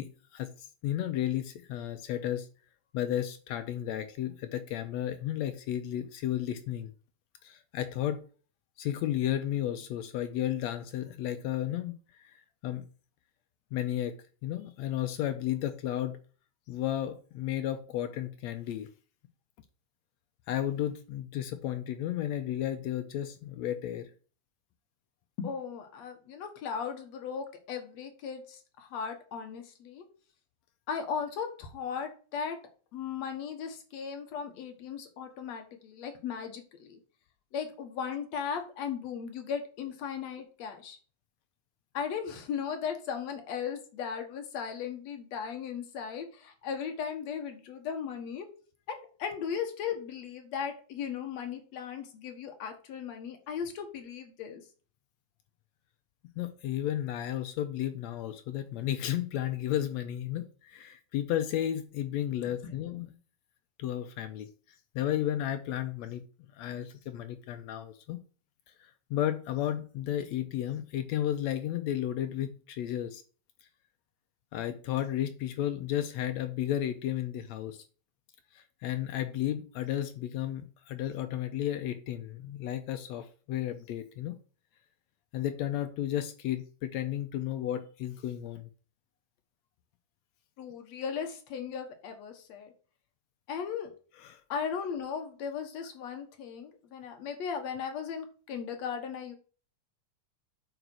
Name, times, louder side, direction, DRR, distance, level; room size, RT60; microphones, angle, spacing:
voice 1, 0.0-2.5 2.9-6.9 7.4-8.2 8.8-12.8 13.7-14.1 14.4-16.2 16.7-18.9 20.5-24.1 56.4-63.1 63.8-64.5 64.9-66.2 66.5-68.2 68.8-73.2 74.5-77.8 78.5-84.4 85.3-88.7 94.2-94.4, left 12 dB, 80° left, 9 dB, 1.6 m, -33 dB
voice 2, 25.4-30.1 30.9-32.6 32.9-37.0 37.5-41.0 41.9-48.5 48.9-54.6 62.6-62.7 90.6-92.7 93.5-93.9 94.5-99.4, left 7 dB, 60° left, 5 dB, 2.4 m, -37 dB
8.0 x 5.1 x 6.2 m, 0.39 s
omnidirectional pair, 3.7 m